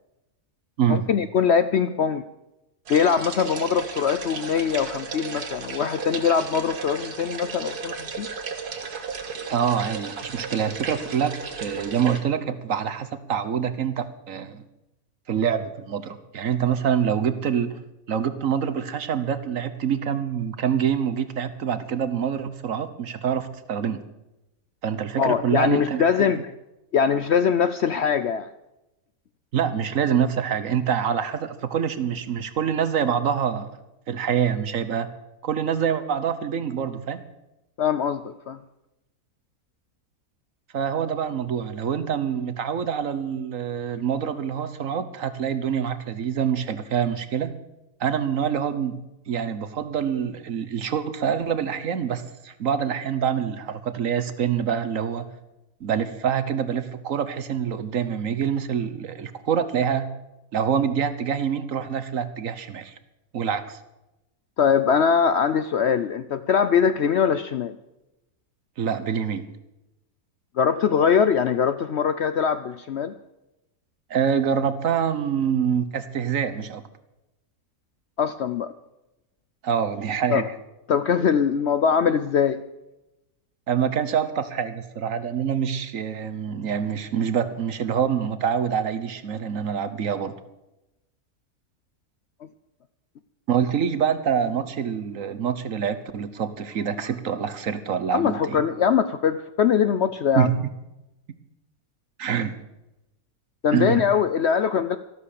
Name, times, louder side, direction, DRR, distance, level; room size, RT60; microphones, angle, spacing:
voice 1, 0.9-2.2 2.9-8.3 25.2-26.5 26.9-28.5 37.8-38.6 64.6-67.8 70.6-73.1 78.2-78.7 80.3-80.5 80.9-82.6 98.1-100.5 103.6-105.0, left 7 dB, 60° left, 12 dB, 0.7 m, -22 dB
sound 1, 2.9-12.2, right 5 dB, 80° right, 2.0 m, -34 dB
voice 2, 9.5-14.6 15.3-17.7 18.1-24.0 24.8-26.3 29.5-33.7 34.1-35.1 35.4-37.2 40.7-47.5 48.0-49.0 49.3-55.3 55.8-60.1 60.5-62.9 63.3-63.8 68.8-69.4 74.1-76.8 79.6-80.5 83.7-90.3 93.5-98.6 100.4-100.7 102.2-102.5 103.7-104.0, right 8 dB, 60° right, 12 dB, 1.3 m, -26 dB
13.0 x 13.0 x 6.6 m, 0.93 s
omnidirectional pair, 1.6 m